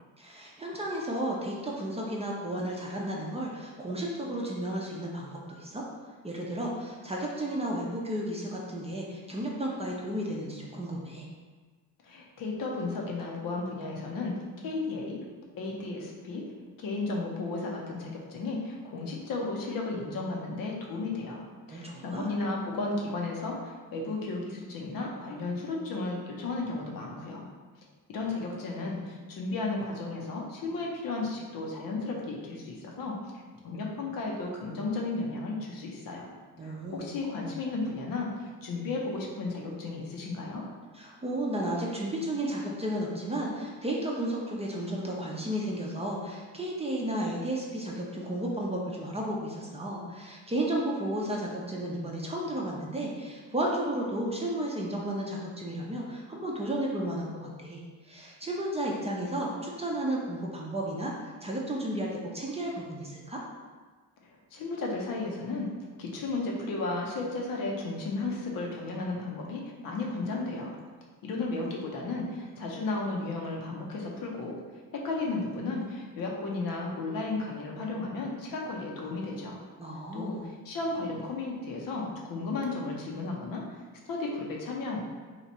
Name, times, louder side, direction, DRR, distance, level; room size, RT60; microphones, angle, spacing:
voice 1, 0.2-5.8 6.2-11.3 21.7-22.3 36.6-37.1 40.9-62.1 62.3-63.4 79.8-80.5, right 1 dB, 15° right, -3 dB, 0.6 m, -33 dB
voice 2, 12.0-14.3 14.6-15.2 15.6-16.4 16.8-21.4 21.7-27.5 28.1-33.2 33.6-36.3 36.6-40.6 64.5-65.7 66.0-70.8 71.2-74.6 74.9-79.6 80.1-80.4 80.6-83.6 84.1-85.0, left 3 dB, 65° left, -1 dB, 0.9 m, -34 dB
2.9 x 2.4 x 4.1 m, 1.4 s
cardioid pair, 85°, 36 cm